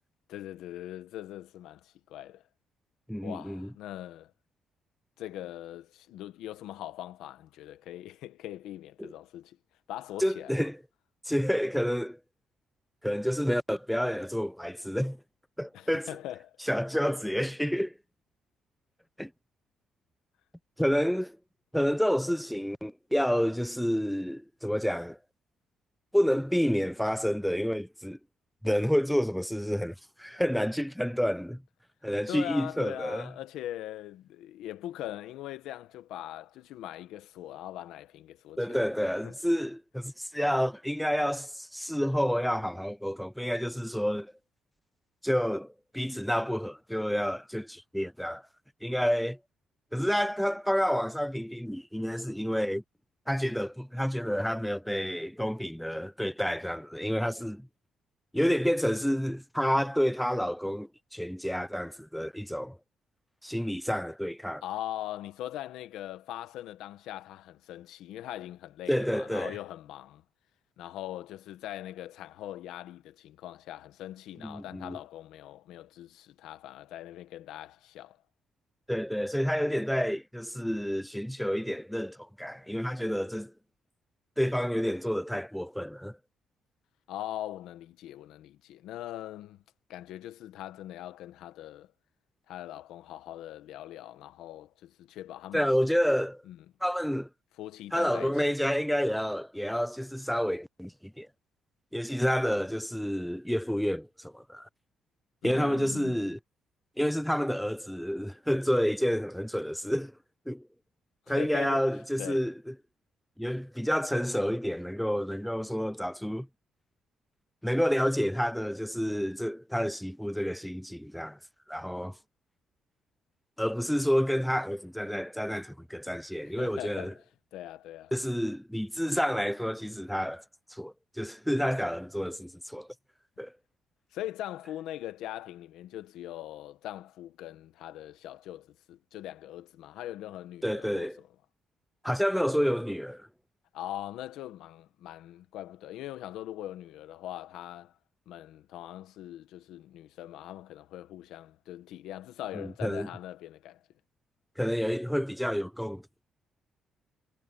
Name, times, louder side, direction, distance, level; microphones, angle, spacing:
voice 1, 0.3-2.4 3.2-4.3 5.2-9.6 9.9-10.7 15.7-16.6 32.3-38.8 39.2-39.4 64.6-70.2 70.8-78.2 87.1-89.6 89.9-91.9 92.5-95.7 96.5-96.6 97.6-98.4 105.4-106.2 111.4-111.9 112.2-112.4 126.6-127.1 127.5-128.1 134.1-141.1 143.7-147.9 148.3-153.8, left 13 dB, 90° left, 1.3 m, -41 dB
voice 2, 3.1-3.7 9.0-9.1 10.2-10.8 11.3-12.2 13.0-15.2 15.6-16.1 16.6-17.9 19.2-19.3 20.8-21.4 21.7-25.2 26.1-28.2 28.6-31.6 32.0-33.3 38.6-44.3 45.2-48.4 48.8-49.4 49.9-52.8 53.3-57.7 58.3-62.8 63.4-64.6 68.9-69.6 74.4-75.0 78.9-83.5 84.4-86.2 95.5-96.4 96.8-97.3 97.9-101.3 101.9-104.7 105.4-106.4 107.0-110.1 110.5-110.7 111.3-112.7 113.4-116.5 117.6-121.4 121.7-122.1 123.6-127.1 128.1-130.4 130.7-132.9 133.4-133.5 140.6-141.2 142.0-143.3 152.5-153.1 154.6-156.0, equal, ahead, 0.6 m, -29 dB
cardioid pair, 90°, 0 cm